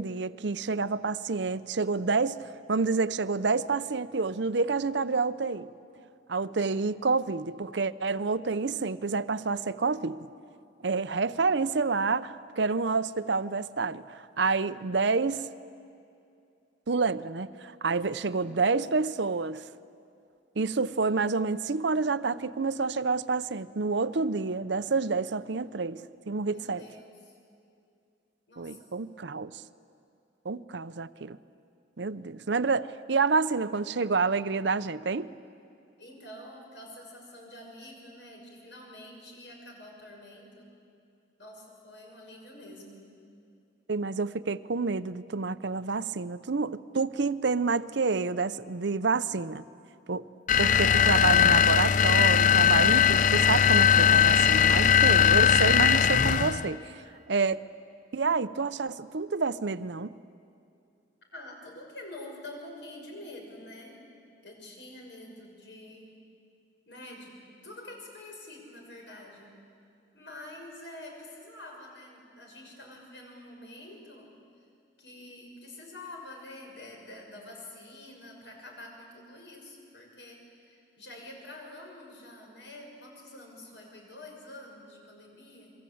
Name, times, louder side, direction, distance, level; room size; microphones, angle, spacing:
voice 1, 0.0-5.7 6.3-10.3 10.8-15.5 16.9-19.7 20.6-26.8 28.6-29.6 30.4-31.4 32.0-35.3 43.9-49.6 50.1-50.3 50.6-57.0 57.3-57.6 58.1-60.1, right 4 dB, 70° right, 0.7 m, -28 dB
voice 2, 14.6-14.9 18.1-18.4 26.5-27.4 28.5-28.9 36.0-40.7 41.4-43.0 61.3-64.0 64.4-66.2 66.9-69.5 70.1-74.3 74.6-74.7 75.0-85.7, left 1 dB, 65° left, 6.6 m, -47 dB
sound 1, 50.5-56.7, left 8 dB, 40° left, 0.5 m, -20 dB
28.0 x 23.0 x 8.6 m
head